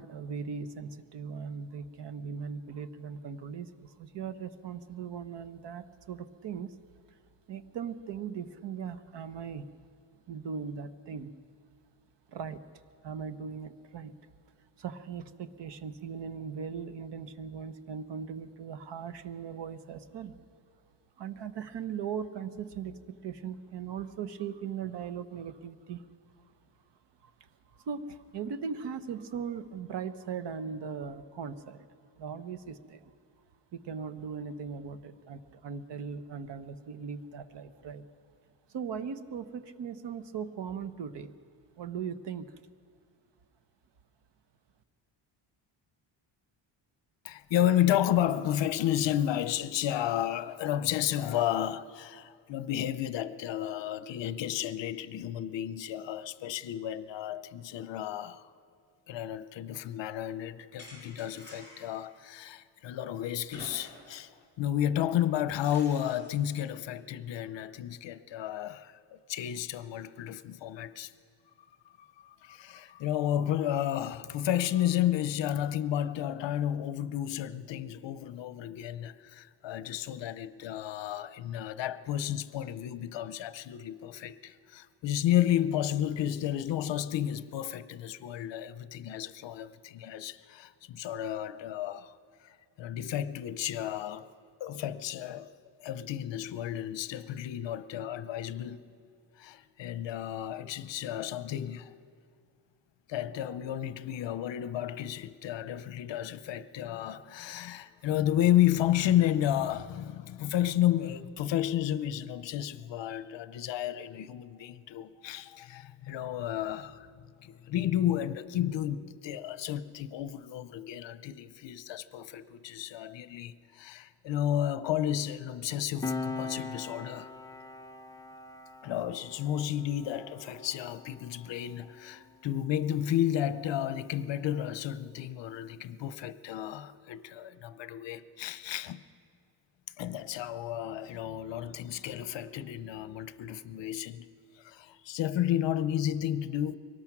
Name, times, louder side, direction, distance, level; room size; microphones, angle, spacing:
voice 1, 0.0-6.8 7.1-7.2 7.5-9.7 10.3-11.3 12.3-12.6 13.0-14.1 14.8-20.4 21.2-26.0 27.2-27.5 27.7-31.9 32.2-33.1 33.7-38.1 38.7-41.3 41.8-42.6, right 6 dB, 60° right, 0.9 m, -39 dB
voice 2, 47.2-58.5 59.1-64.3 64.6-71.1 71.8-92.1 92.4-94.3 94.6-95.5 95.8-98.8 99.4-101.9 103.1-117.1 117.4-127.3 128.8-139.0 140.0-144.3 144.6-146.8, left 11 dB, 65° left, 0.8 m, -32 dB
sound 1, 60.8-62.0 63.5-64.2 64.6-64.7 65.6-66.5, equal, 25° right, 5.3 m, -50 dB
Piano, 126.0-133.0 133.3-133.5, left 3 dB, 10° left, 0.5 m, -41 dB
23.0 x 19.0 x 6.0 m
cardioid pair, 165°, 47 cm